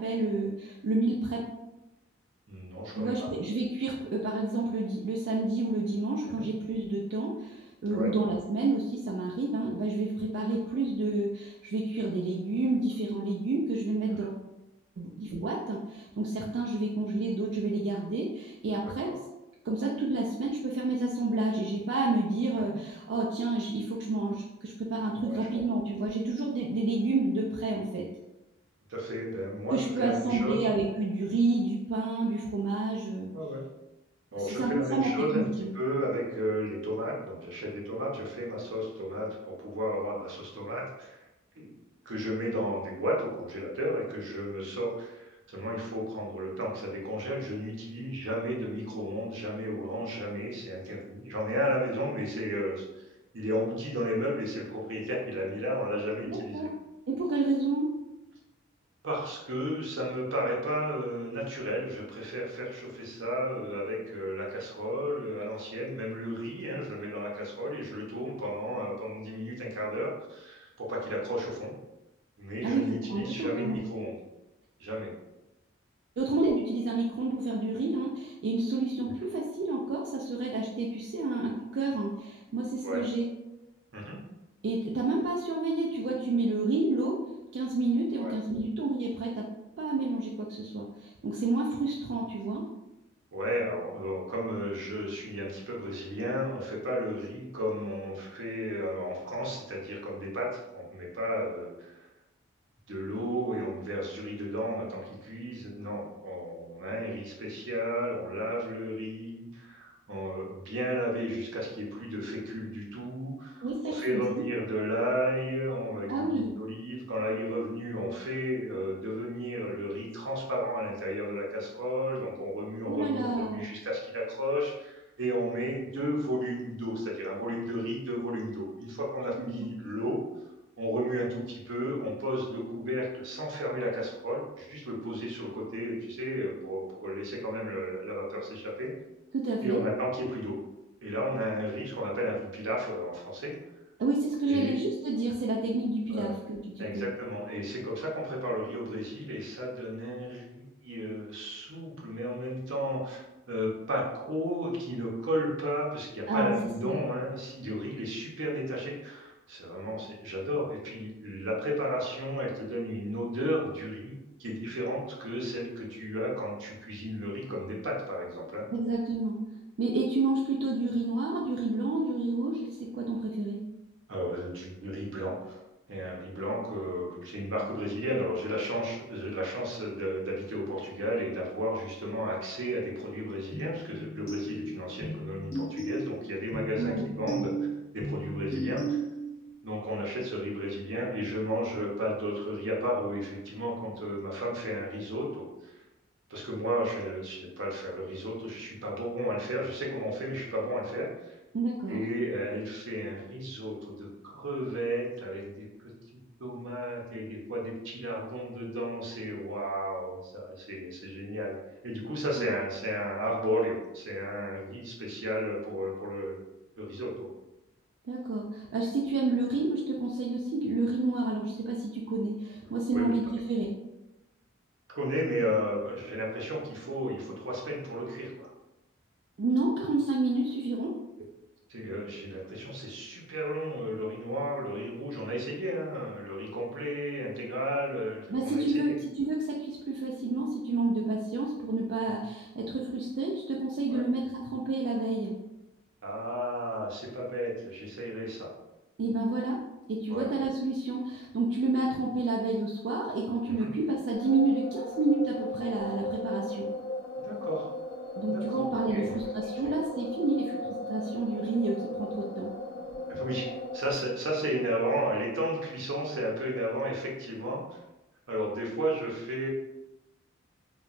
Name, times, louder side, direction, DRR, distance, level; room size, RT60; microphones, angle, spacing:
voice 1, 0.0-1.4 2.9-14.4 15.0-19.1 19.6-28.0 29.7-33.3 34.6-35.7 56.3-56.8 57.1-57.9 72.6-73.8 76.2-83.3 84.6-87.2 87.5-89.5 89.8-92.6 113.6-114.4 116.1-116.5 122.9-123.6 129.4-129.7 139.3-139.8 144.0-147.1 156.3-156.5 156.8-157.0 168.7-169.4 169.8-173.6 186.8-187.3 201.5-202.0 212.3-212.4 218.1-223.7 229.4-231.0 238.3-245.3 249.0-249.6 249.9-256.6 258.2-260.5 260.9-262.5, right 2 dB, 60° right, -3 dB, 0.3 m, -30 dB
voice 2, 2.5-3.3 6.2-6.5 7.9-8.1 14.2-14.3 19.1-19.2 22.7-22.8 25.2-25.4 28.9-30.7 33.3-33.6 34.3-35.4 35.7-41.2 41.6-41.7 42.1-53.0 53.3-56.7 59.0-71.8 72.4-74.2 74.8-75.1 82.8-83.0 83.9-84.2 88.2-88.3 93.3-102.0 102.9-130.2 130.8-138.9 139.6-140.5 141.0-143.5 144.5-144.7 146.1-146.3 146.8-168.7 174.1-175.6 175.9-189.0 189.6-195.8 196.3-201.4 201.9-205.9 206.4-211.5 211.8-216.4 216.8-217.3 222.9-223.1 224.9-228.5 231.7-239.0 242.0-242.1 243.9-244.0 246.0-248.5 250.1-250.4 253.5-253.7 257.2-257.7 258.3-258.6 258.9-259.1 259.6-259.7 263.1-263.5 263.7-267.8 268.3-269.5, equal, 85° right, -2 dB, 0.7 m, -33 dB
sound 1, 183.5-189.5, right 2 dB, 15° left, 0.5 m, -36 dB
sound 2, 254.1-263.9, left 2 dB, 65° left, 0.5 m, -36 dB
2.9 x 2.2 x 2.4 m, 0.95 s
head